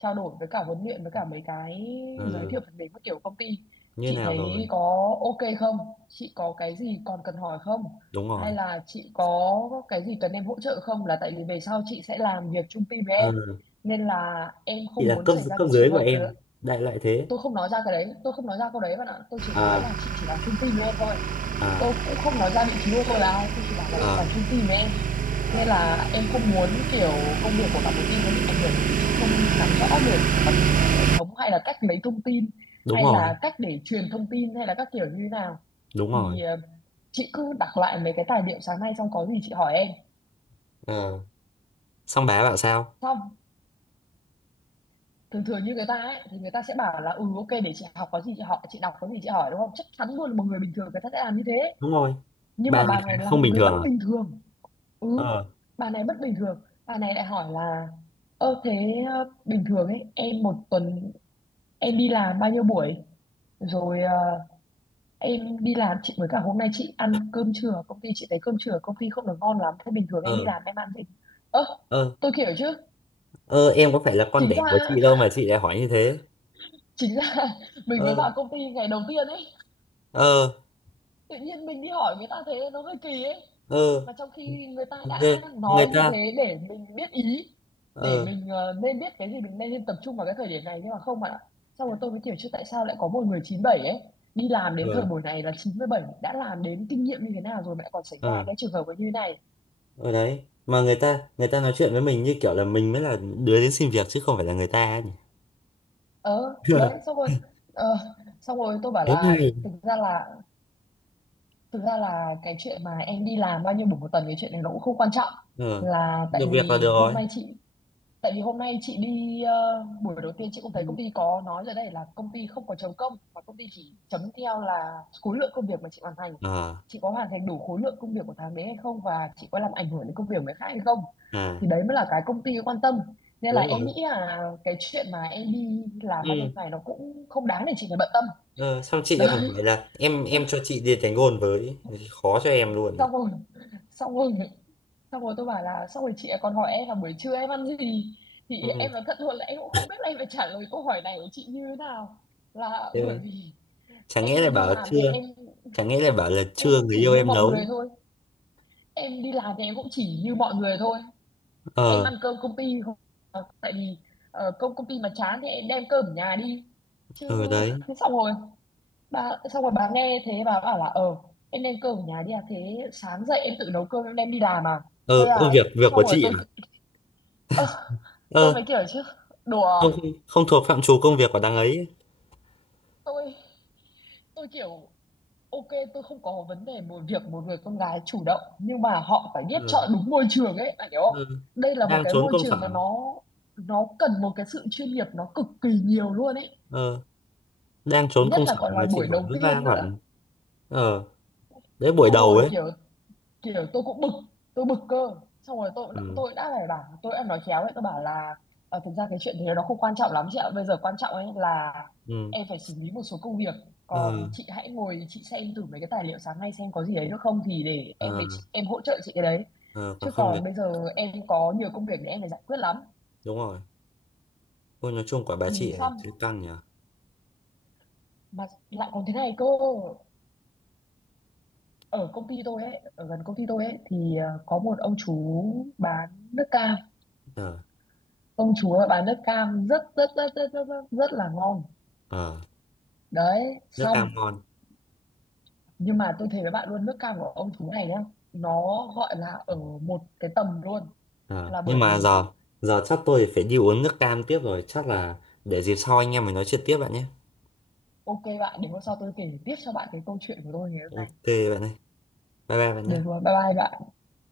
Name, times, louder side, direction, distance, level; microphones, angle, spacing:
voice 1, 0.0-3.6 4.1-8.0 8.4-13.3 13.8-16.3 17.3-21.2 21.8-25.1 25.5-35.6 36.1-36.6 37.1-40.0 43.0-43.4 45.3-51.7 52.6-54.4 55.0-55.3 55.8-58.1 58.4-61.1 61.8-63.0 63.6-64.5 65.2-71.1 71.5-71.8 72.2-72.8 74.4-75.3 76.6-76.7 77.0-79.5 81.3-83.4 84.1-87.5 88.0-91.4 91.8-99.4 106.2-107.4 107.8-109.4 109.6-110.4 111.7-115.4 115.8-117.5 118.2-123.2 123.5-126.4 126.9-131.3 131.6-133.2 133.4-138.4 138.8-138.9 139.2-139.5 140.3-140.5 143.0-144.6 145.1-152.2 152.5-153.5 153.9-155.8 156.6-157.9 159.0-161.1 161.9-162.9 163.3-164.0 164.3-166.6 167.2-168.5 169.1-171.2 171.5-174.8 175.2-175.6 175.9-176.4 177.6-178.1 178.4-179.1 179.5-179.9 183.1-183.5 184.0-184.9 185.5-191.2 191.6-193.2 193.6-196.5 198.2-199.9 202.1-202.7 203.4-204.3 204.6-208.4 208.7-211.9 212.3-213.6 213.9-219.5 220.0-222.9 225.5-226.0 228.3-230.0 231.9-236.9 238.4-241.7 243.1-244.1 245.8-250.9 251.5-252.1 258.1-261.1 262.9-263.9, left 2 dB, 30° left, 5.0 m, -27 dB
voice 2, 2.2-2.5 4.0-4.6 8.1-8.5 13.2-13.5 15.0-16.3 16.6-17.3 19.5-19.9 21.6-21.9 24.0-24.4 32.9-33.3 35.9-36.4 40.9-41.2 42.1-42.9 51.8-52.2 52.7-53.8 55.2-55.4 70.2-70.5 71.9-72.1 73.5-76.2 78.0-78.2 80.1-80.6 83.7-84.1 84.5-84.6 85.0-86.1 88.0-88.3 94.8-95.1 98.2-98.5 100.0-100.4 100.7-105.1 106.6-106.9 107.3-107.4 109.1-109.6 115.6-115.9 116.3-117.2 120.7-121.0 126.4-126.8 131.3-131.6 133.5-133.9 136.2-136.5 138.6-143.0 148.6-148.9 149.7-149.9 152.9-153.2 154.1-155.2 155.7-157.7 161.8-162.1 167.3-167.8 175.1-176.4 177.5-177.7 178.3-178.6 179.8-181.9 189.6-189.8 191.1-191.4 191.9-192.8 196.7-197.0 197.9-200.0 200.7-201.1 201.8-202.5 205.9-206.2 212.1-212.3 213.9-214.3 218.0-218.4 219.8-220.4 223.2-223.6 224.8-225.8 226.2-226.6 237.4-237.6 242.1-242.4 243.8-244.4 251.3-252.3 252.6-255.2 255.5-257.1 260.9-261.8 262.5-263.0, left 3 dB, 50° left, 2.9 m, -22 dB
sound 1, 19.4-31.2, right 7 dB, 90° right, 0.5 m, -25 dB
wide cardioid pair, 65°, 13 cm